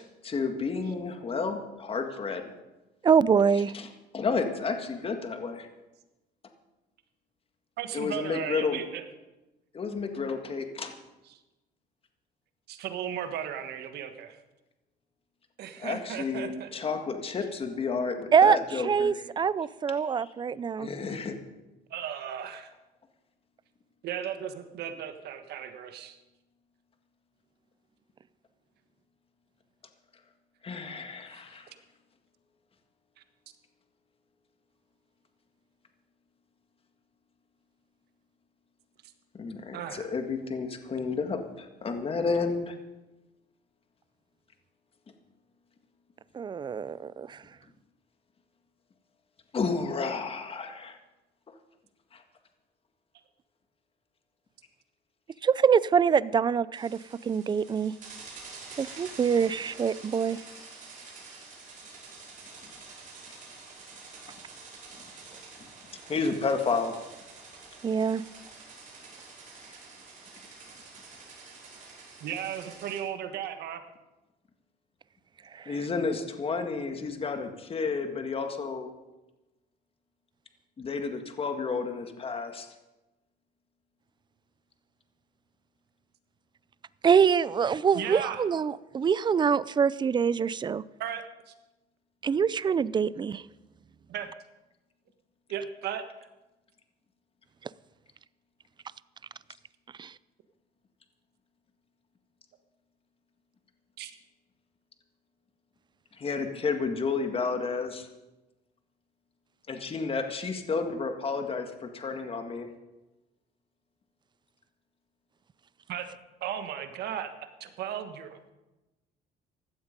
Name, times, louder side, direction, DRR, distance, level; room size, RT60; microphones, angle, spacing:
voice 1, 0.0-2.5 3.7-3.9 4.1-5.7 7.9-8.8 9.7-11.0 15.8-19.1 20.2-20.3 20.8-21.4 30.6-31.7 39.3-42.8 49.5-51.0 52.1-52.2 66.1-67.0 75.7-78.9 80.8-82.7 106.2-108.1 109.7-112.7, left 4 dB, 35° left, 6 dB, 1.9 m, -31 dB
voice 2, 3.0-3.7 18.3-18.6 18.8-20.9 46.3-47.4 55.4-57.9 58.8-60.4 67.8-68.2 75.6-75.8 87.0-90.8 92.2-93.4 100.0-100.1, right 6 dB, 25° right, 19 dB, 0.4 m, -24 dB
voice 3, 7.8-9.0 11.3-11.4 12.7-14.4 15.6-16.7 21.9-22.7 24.0-26.2 31.3-31.4 39.0-39.1 39.7-40.1 72.2-73.8 87.9-88.4 91.0-91.5 94.1-94.3 95.5-96.0 104.0-104.1 115.9-116.1 116.4-118.4, right 9 dB, 75° right, 8 dB, 1.4 m, -36 dB
sound 1, 56.7-73.0, right 4 dB, 50° right, 5.8 m, -48 dB
16.0 x 12.0 x 5.3 m, 1.1 s
cardioid pair, 110°, 17 cm